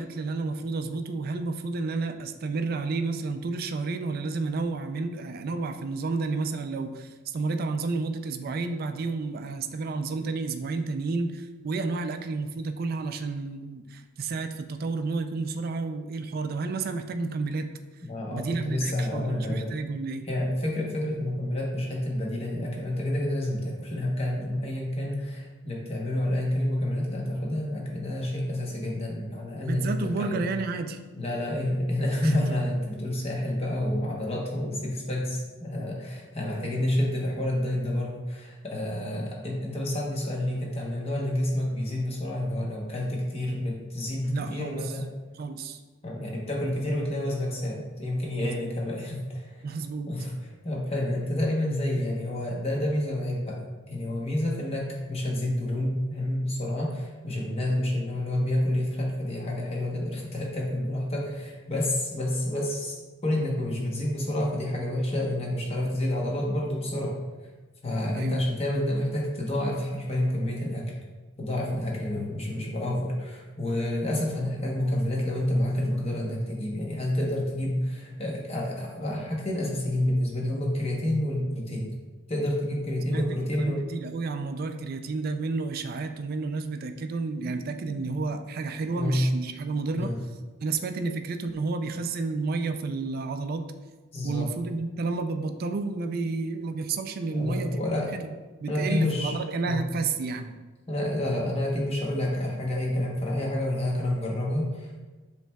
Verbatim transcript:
اللي انا المفروض اظبطه، وهل المفروض ان انا استمر عليه مثلا طول الشهرين، ولا لازم انوع من انوع في النظام ده؟ اني مثلا لو استمريت على نظام لمده اسبوعين بعديهم استمر على نظام تاني اسبوعين تانيين، وايه انواع الاكل اللي المفروض اكلها علشان تساعد في التطور ان هو يكون بسرعه، وايه الحوار ده؟ وهل مثلا محتاج مكملات آه، بديله كنت عن لسه الاكل ولا هقول مش لك. محتاج ولا ايه؟ هي فكرة فكرة المكملات مش حتة بديلة للأكل، أنت كده كده لازم تاكل كان أيا كان اللي بتعمله، ولا أيا كان المكملات اللي هتاخدها. الأكل ده شيء أساسي جدا، على الأقل أنت بيتزات وبرجر بتتكلم. يعني عادي؟ لا لا إيه لا، أنت بتقول ساحل بقى وعضلات وسيكس باكس، آه، يعني محتاجين نشد في حوار الدايت ده برضه. آه، أنت بس عندي سؤال ليك، أنت من النوع اللي جسمك بيزيد بسرعة، اللي هو لو كلت كتير بتزيد لا كتير خالص ولا؟ خالص. يعني بتاكل كتير وتلاقي وزنك ثابت، يمكن يقل مظبوط. كمان. مظبوط. طب حلو، انت تقريبا زي يعني، هو ده ده ميزه وعيب بقى. يعني هو ميزه في انك مش هتزيد دهون فاهم بسرعه، مش الناس مش النوع اللي هو بياكل يتخن، فدي حاجه حلوه تقدر تاكل براحتك. بس بس بس كون انك مش بتزيد بسرعه، فدي حاجه وحشه، انك مش هتعرف تزيد عضلات برضه بسرعه. فانت ايوه. عشان تعمل ده محتاج تضاعف حرفيا كميه الاكل، تضاعف الاكل مش مش بأوفر. وللاسف هتحتاج مكملات لو انت معاك المقدره انك تجيب. يعني هل تقدر تجيب آه، حاجتين أساسيين بالنسبة لي، هما الكرياتين والبروتين. تقدر تجيب كرياتين سمعت وبروتين كلام و... كتير قوي عن موضوع الكرياتين ده، منه اشاعات ومنه ناس بتاكده، يعني بتاكد ان هو حاجه حلوه مش مم. مش حاجه مضره. مم. انا سمعت ان فكرته ان هو بيخزن ميه في العضلات، والمفروض بالظبط. ان انت لما بتبطله ما, بي... ما بيحصلش ان الميه ولا دي ولا بت- أنا أكيد بتقل في مش العضلات كانها هتفسي يعني. أنا لا لا أنا أكيد مش هقول لك حاجة أي كلام، فأنا أي حاجة ولا حاجة أنا مجربها.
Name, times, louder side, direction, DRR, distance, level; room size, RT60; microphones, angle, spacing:
voice 1, 0.0-17.7 18.3-20.3 29.6-31.0 32.2-32.3 44.3-45.0 45.3-45.8 48.4-48.5 49.6-50.2 68.1-68.4 83.1-90.1 90.6-93.7 94.2-97.8 98.1-98.3 98.6-100.5, right 3 dB, 45° right, 8 dB, 0.3 m, -31 dB
voice 2, 18.1-19.8 20.3-30.4 31.1-45.0 46.0-49.6 50.1-50.4 50.6-53.6 53.9-63.0 63.2-67.1 67.8-70.9 71.4-81.9 82.3-83.8 87.4-87.5 87.9-88.1 88.9-89.3 89.9-90.2 94.1-94.5 97.3-98.1 98.7-99.3 99.6-99.9 100.9-105.1, left 1 dB, 30° left, -2 dB, 0.9 m, -29 dB
7.2 x 3.2 x 2.3 m, 1.2 s
head